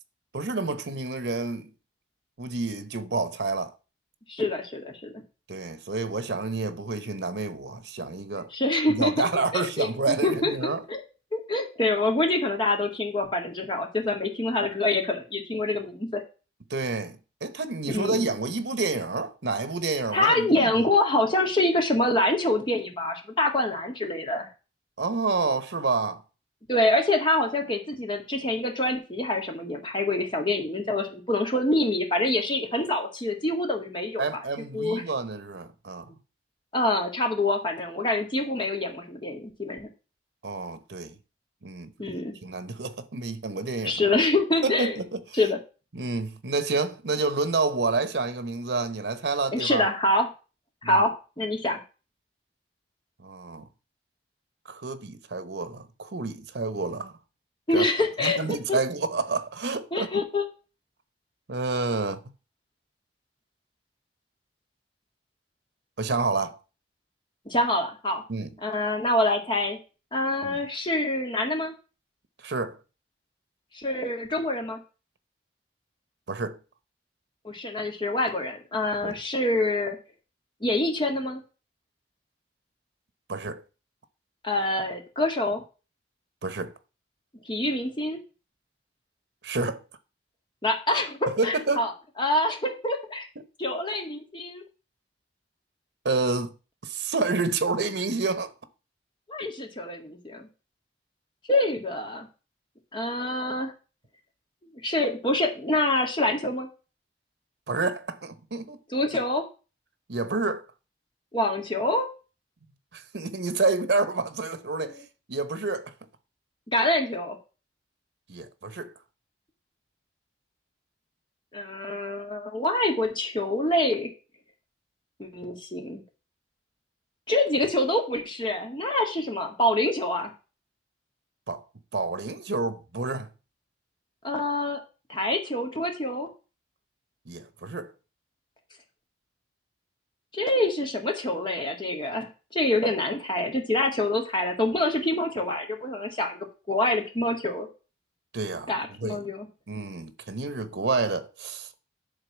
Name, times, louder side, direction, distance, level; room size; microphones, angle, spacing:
voice 1, 0.3-1.7 2.4-3.7 5.5-8.5 8.9-10.8 16.7-20.7 25.0-26.2 34.2-36.1 40.4-41.2 41.6-44.1 44.6-45.4 45.9-49.8 50.8-51.0 53.2-53.7 54.7-57.2 57.7-57.9 58.2-60.2 61.5-62.2 66.0-66.6 68.3-68.5 70.4-70.6 72.4-72.8 76.3-76.6 79.0-79.2 83.3-83.6 86.4-86.7 89.4-89.8 91.3-91.9 96.0-96.5 96.8-98.5 107.7-108.8 110.1-110.6 112.9-115.0 115.3-115.9 118.3-118.9 131.5-131.6 131.9-133.3 137.3-137.9 148.3-148.7 149.0-149.2 149.7-151.7, right 3 dB, 80° right, 0.9 m, -29 dB
voice 2, 4.3-5.2 8.5-9.3 9.5-11.0 11.3-16.2 17.9-18.2 20.1-24.5 26.7-34.4 34.7-35.0 36.7-39.9 42.0-42.3 43.8-45.0 45.3-45.6 49.5-50.3 50.8-51.1 51.4-51.8 57.7-58.4 58.7-58.8 59.9-60.5 67.5-68.2 68.6-69.8 70.1-71.7 73.7-74.8 77.4-80.0 80.6-81.4 84.4-85.6 87.5-88.2 90.6-91.9 92.2-93.3 93.6-94.6 99.3-100.5 101.5-102.3 102.9-103.7 104.8-106.7 108.9-109.4 111.3-112.1 114.9-115.0 116.7-117.4 121.5-124.1 125.2-126.0 127.3-130.3 134.2-134.8 135.1-136.3 140.3-142.3 142.5-147.7 148.7-149.5, left 1 dB, 25° left, 1.8 m, -26 dB
10.5 x 3.9 x 7.0 m
head